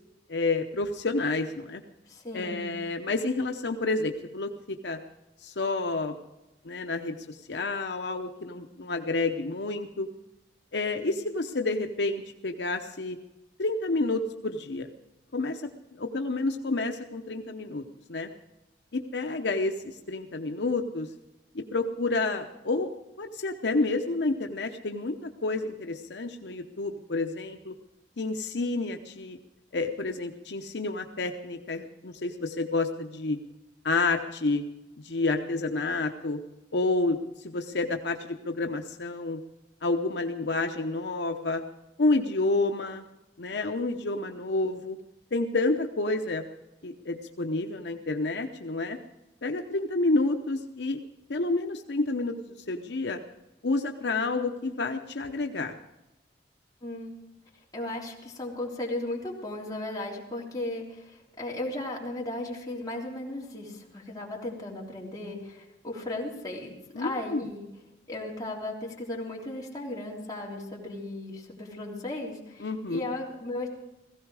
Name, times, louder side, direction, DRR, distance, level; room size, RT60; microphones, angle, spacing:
voice 1, 0.3-1.8 2.3-4.5 4.8-5.0 5.4-6.1 6.6-10.1 10.7-13.2 13.6-14.9 15.3-15.6 16.0-17.8 18.1-18.3 18.9-21.1 21.5-22.9 23.2-27.7 28.2-29.4 29.7-33.4 33.8-34.6 35.0-36.4 36.7-39.4 39.8-41.6 42.0-43.0 43.4-45.0 45.3-46.4 46.8-49.0 49.4-51.0 51.3-53.2 53.6-55.7 67.0-67.4 72.6-73.1, left 3 dB, 70° left, 5 dB, 0.8 m, -29 dB
voice 2, 2.1-2.8 56.8-57.1 57.7-66.7 67.0-67.6 68.1-73.7, left 2 dB, 20° left, -4 dB, 3.4 m, -36 dB
17.0 x 16.0 x 4.8 m, 0.97 s
head